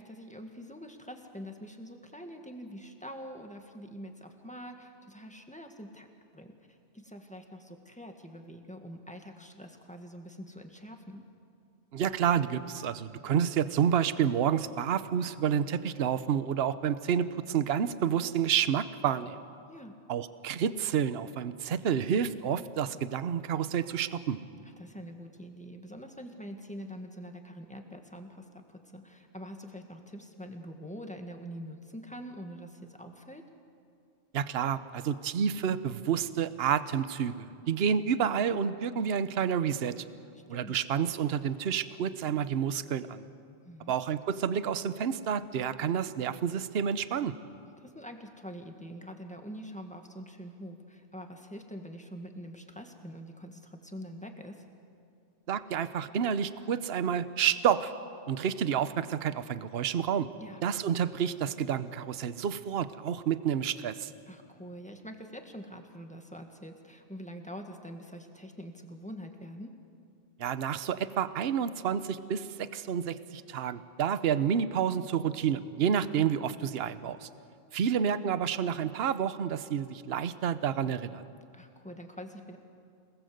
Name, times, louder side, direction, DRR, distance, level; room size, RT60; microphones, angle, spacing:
voice 1, 0.0-6.1 6.3-6.5 6.9-11.2 19.7-19.9 24.6-33.4 40.5-40.8 43.6-43.9 47.8-54.6 60.4-60.6 64.3-69.7 81.5-82.6, equal, 5° left, 4 dB, 1.8 m, -45 dB
voice 2, 11.9-19.4 20.1-24.4 34.3-40.0 40.5-43.2 43.9-47.3 55.5-57.9 58.3-60.3 60.6-64.1 70.4-77.3 77.7-81.2, right 8 dB, 60° right, 13 dB, 1.0 m, -29 dB
27.5 x 19.0 x 7.9 m, 2.4 s
omnidirectional pair, 1.3 m